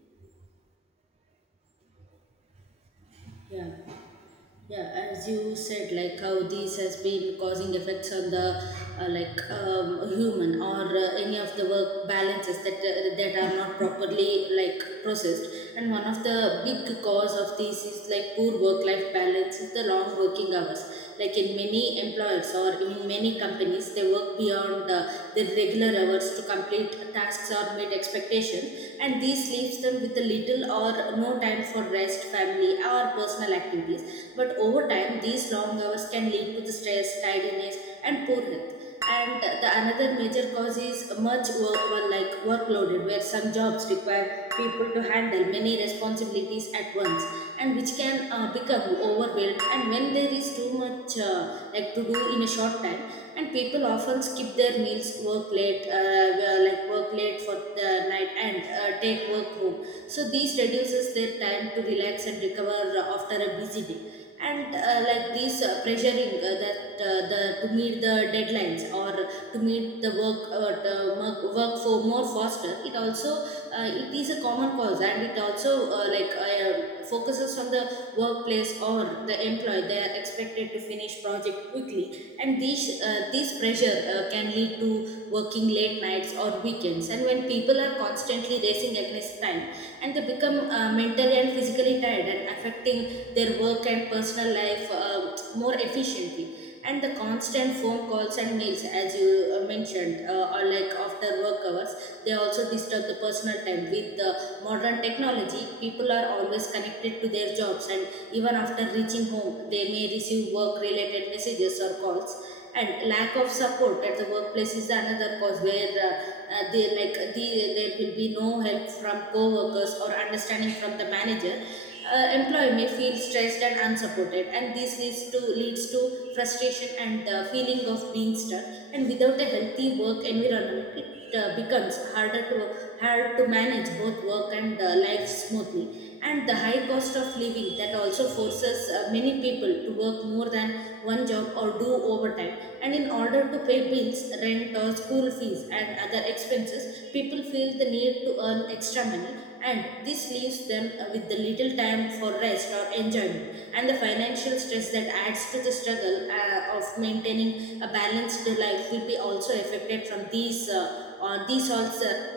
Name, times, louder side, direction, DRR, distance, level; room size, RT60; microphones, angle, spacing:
voice 1, 3.1-4.1 4.7-162.1, right 2 dB, 35° right, 4 dB, 0.5 m, -27 dB
sound 1, 39.0-39.7 41.7-42.5 44.5-45.2 47.0-47.7 49.6-50.5 52.1-52.9, right 1 dB, 20° right, 1.3 m, -33 dB
10.0 x 9.1 x 8.0 m, 2.6 s
head